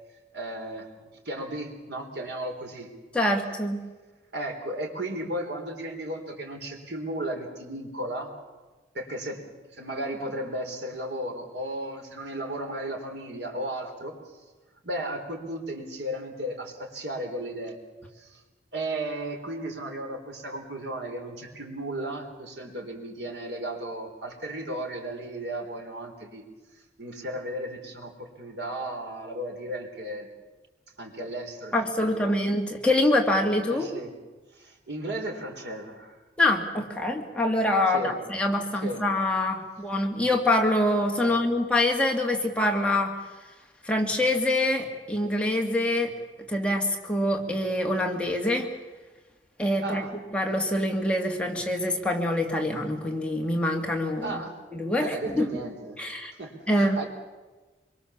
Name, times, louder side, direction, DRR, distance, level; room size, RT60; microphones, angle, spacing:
voice 1, 0.3-0.9 1.3-2.9 4.3-8.3 8.9-9.4 9.7-14.1 14.8-17.8 18.2-18.4 18.7-26.5 27.0-30.3 31.0-31.7 32.0-32.4 33.7-34.1 34.5-36.2 37.9-38.2 38.8-39.1 41.2-41.4 49.8-50.2 54.2-54.5 55.0-56.0 56.4-57.1, right 1 dB, 75° right, 3 dB, 3.9 m, -35 dB
voice 2, 3.1-3.9 31.7-33.9 36.4-43.2 43.8-46.1 46.5-48.7 49.6-50.0 50.3-54.4 54.7-55.5 56.0-56.3 56.7-57.0, left 1 dB, 5° left, 1 dB, 2.2 m, -25 dB
25.5 x 23.0 x 7.2 m, 1.2 s
head